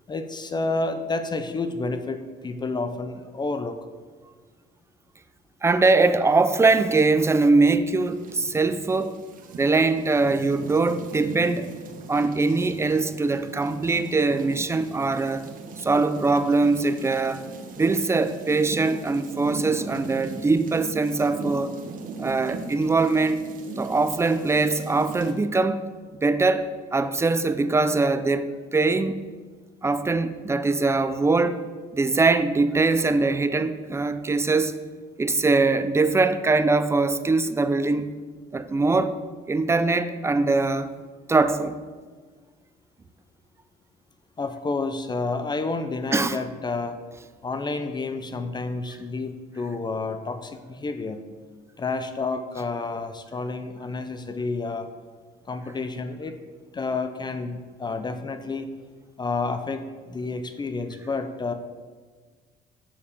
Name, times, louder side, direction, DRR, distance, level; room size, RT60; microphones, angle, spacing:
voice 1, 0.1-3.8 44.4-47.0 47.4-51.2 51.8-54.9 55.5-56.4 56.7-58.7 59.2-61.5, left 3 dB, 25° left, 9 dB, 0.7 m, -30 dB
voice 2, 5.6-9.2 9.6-11.7 12.1-15.5 15.8-17.4 17.7-21.7 22.2-23.5 23.8-25.8 26.2-29.2 29.8-31.6 31.9-34.7 35.2-38.1 38.5-39.1 39.5-40.9 41.3-41.8 46.1-46.4, right 3 dB, 15° right, 11 dB, 0.6 m, -22 dB
sound 1, 8.0-25.3, right 3 dB, 55° right, 1.2 m, -39 dB
7.1 x 7.1 x 6.9 m, 1.5 s
cardioid pair, 110°, 17 cm